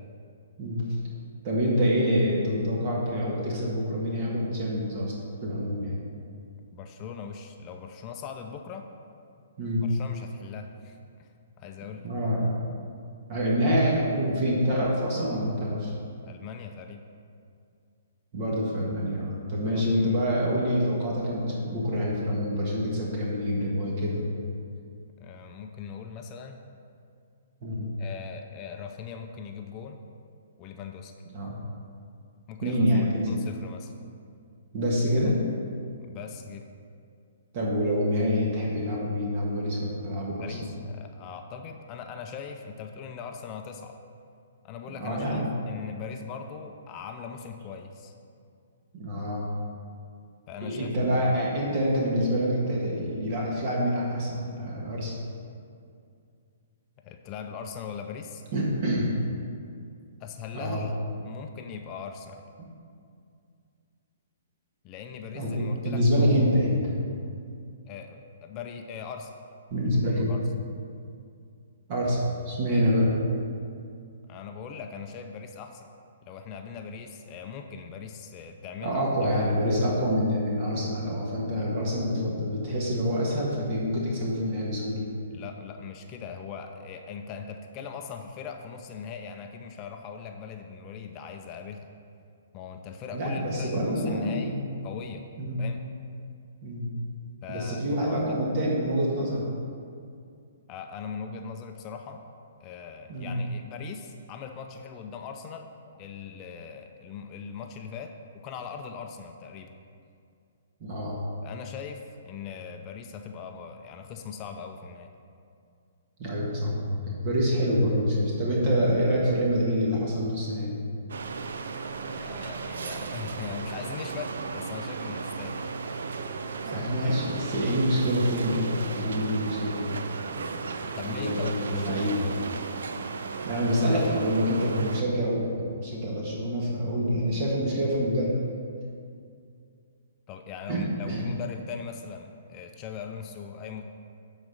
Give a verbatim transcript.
إمم. طب أنت إيه أنت متوقع الريال بتكسب بكرة مين هياخد الشامبيونز أصلًا في العموم يعني؟ برشلونه وش لو برشلونه صعدت بكره، إمم. برشلونه مش هتحلها. عايز اقول لك. آه. النهائي هيكون فين تعرف أصلًا والّا ما تعرفش؟ المانيا تقريبا. برضه في ألمانيا آه. طب ماشي أنت بقى قُل لي توقعاتك لماتش بكرة يعني في العموم برشلونة تكسب كام مين يجيب الأجوان كده؟ آه، ممكن نقول مثلا إمم. آه، آه، رافينيا ممكن يجيب جون، وليفاندوسكي آه. ممكن مين يخلص يعني الماتش اتنين صفر مثلا. بس كده؟ بس كده. طب ولو النهائي تحب يلعبوا مين؟ يلعبوا باريس والّا يلعبوا الأرسنال؟ باريس آه، اعتقد انا انا شايف انت بتقول ان ارسنال هتصعد، انا بقول لك انا آه يا شايف عم. ان باريس برضو عامله موسم كويس. آه. فانا شايف أنت ان بقى باريس. أنت أنت بالنسبة لك أنت يلع تلعب مين أحسن آآ أرسنال؟ تلعب الارسنال ولا باريس؟ اسهل آه. لها ممكن يبقى ارسنال، لان باريس زي ما قُلت لك. بالنسبة لك أنت أنت. آه، باري آه، ارسنال. بالنسبة ممكن لك نقول أنت. ارسنال. أرسنال، اشمعنى بقى؟ انا بقول لك انا شايف باريس احسن. لو احنا قابلنا باريس آه، ممكن باريس آه، تعمل لك أقوى يعني حاجه. باريس أقوى من من أرسنال آه، فأنت الأرسنال بتفض بتحس إن هو أسهل فدي ممكن تكسبه في النهائي بسهولة. لا لا مش كده، هو آه، انت انت بتتكلم اصلا في فرق في نص النهائي، انا اكيد مش هروح اقول لك بلد بن الوليد عايز اقابلها. ما هو انت الفرق كل لأ الفرق بس اللي في نص برضه النهائي قويه. إمم. فاهم. إمم. بس في واحد أقوى من فاعتقد التاني من وجهة نظرك. آه، انا من وجهه نظري بصراحه آه، يعني إمم. باريس عملت ماتش حلو قدام ارسنال ال- الم- الماتش اللي فات، وكان على ارض الارسنال تقريبا. آه. انا شايف ان باريس هتبقى ب- يعني خصم صعب قوي في النهائي. أيوه صح. باريس حلو برضه مش طب أنت إيه رأيك في ريال مدريد اللي حصل له السنة دي؟ انا يعني مش عايزين نشمت، بس انا شايف انه يستاهل. آه ماشي بس إيه المشكلة في ريال مدريد؟ يعني إيه المشكلة؟ طب ليه طب انت مش شايف؟ اللعيبة. لا أنا باسألك يعني بما إنك أنت مشجع مشجع برشلونة فقُل لي أنت شايف المشكلة في المدرب؟ طب يعني لو لو جه مدرب تاني مثلا آه، تشابي الونسو اي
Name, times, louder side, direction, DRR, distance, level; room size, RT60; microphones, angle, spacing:
voice 1, 1.4-5.2 5.4-6.0 9.6-9.8 12.0-12.6 13.3-15.9 18.3-24.3 27.6-27.9 31.3-31.6 32.6-33.3 34.7-35.4 37.5-40.6 45.0-45.5 48.9-49.5 50.6-55.1 58.5-59.1 60.5-60.9 65.3-66.8 69.7-70.3 71.9-73.2 78.8-85.0 93.1-94.6 95.4-95.6 96.6-96.9 97.5-99.4 103.1-103.3 110.8-111.2 116.2-120.8 126.6-129.9 131.1-132.3 133.5-138.4 140.7-141.2, equal, 45° right, -4 dB, 1.8 m, -26 dB
voice 2, 6.7-8.9 9.8-11.3 11.6-12.1 16.2-17.0 19.6-20.2 25.2-26.6 28.0-30.0 30.6-31.1 32.5-33.9 36.0-36.7 40.4-44.0 44.6-48.1 50.5-51.4 57.0-58.4 60.2-60.9 61.2-62.4 64.8-66.0 67.9-69.3 69.9-70.4 72.7-72.9 74.3-75.9 76.2-79.5 85.3-91.9 92.5-95.3 95.6-95.8 97.4-98.4 100.7-102.2 102.6-105.7 105.9-108.2 108.4-109.7 111.4-115.1 122.0-125.7 126.6-127.0 130.8-132.3 140.3-143.8, left 6 dB, 30° left, 5 dB, 0.6 m, -40 dB
sound 1, 121.1-135.0, right 4 dB, 75° right, 0.5 m, -35 dB
9.6 x 4.1 x 6.4 m, 2.4 s
hypercardioid pair, 130°, 0 cm